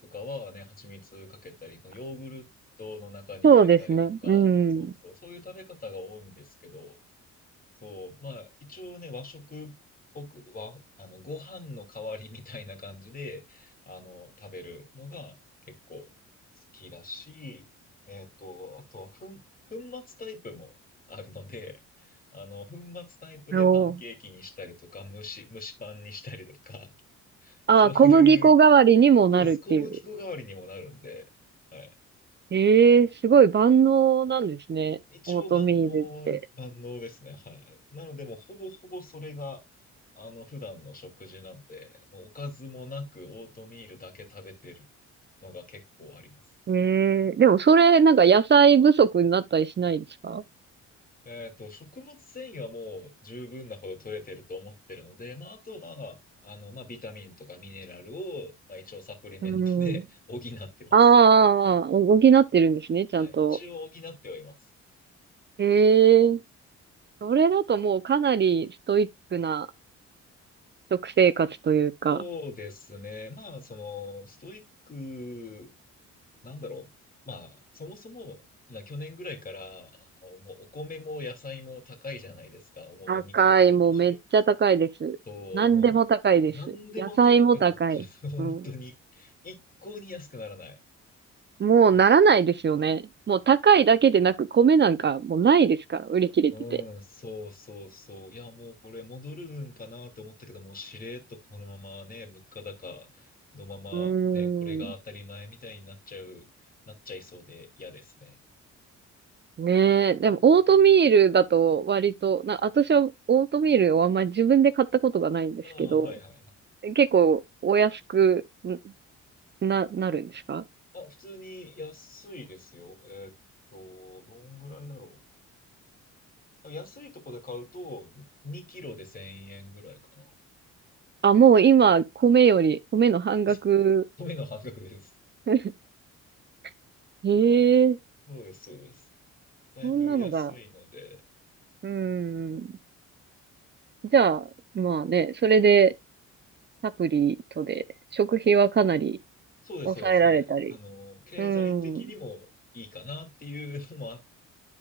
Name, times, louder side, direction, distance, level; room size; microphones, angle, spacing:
voice 1, 0.1-2.5 2.8-7.0 7.8-9.8 10.1-15.4 15.7-16.1 16.7-17.7 18.1-19.4 19.7-20.7 21.1-26.9 27.4-28.5 29.3-31.3 31.7-31.9 35.1-39.6 40.2-44.9 45.4-46.4 51.2-56.2 56.4-61.0 63.1-64.6 72.1-75.7 76.4-76.9 77.2-84.2 85.3-86.1 86.5-90.8 96.5-106.5 106.9-108.4 115.6-116.4 120.9-123.3 123.7-125.2 126.6-130.3 133.5-133.6 134.2-135.1 138.3-139.0 139.7-141.2 148.8-148.9 149.6-152.5 152.7-154.2, left 2 dB, 30° left, 3.0 m, -42 dB
voice 2, 3.4-4.9 23.5-23.9 27.7-29.8 32.5-35.0 35.3-36.4 46.7-50.4 59.4-60.0 60.9-63.6 65.6-66.4 67.2-69.7 70.9-72.2 83.1-85.2 85.5-86.6 87.2-88.0 88.4-88.6 91.6-96.5 103.9-104.9 109.6-116.1 116.8-118.8 119.6-120.6 131.2-134.0 135.5-135.6 137.2-138.0 139.8-140.5 141.8-142.7 144.1-144.5 144.7-145.9 146.8-147.8 148.1-149.2 149.9-150.7 151.4-151.9, right 7 dB, 35° right, 0.6 m, -20 dB
12.0 x 4.8 x 2.4 m
cardioid pair, 90°, 30 cm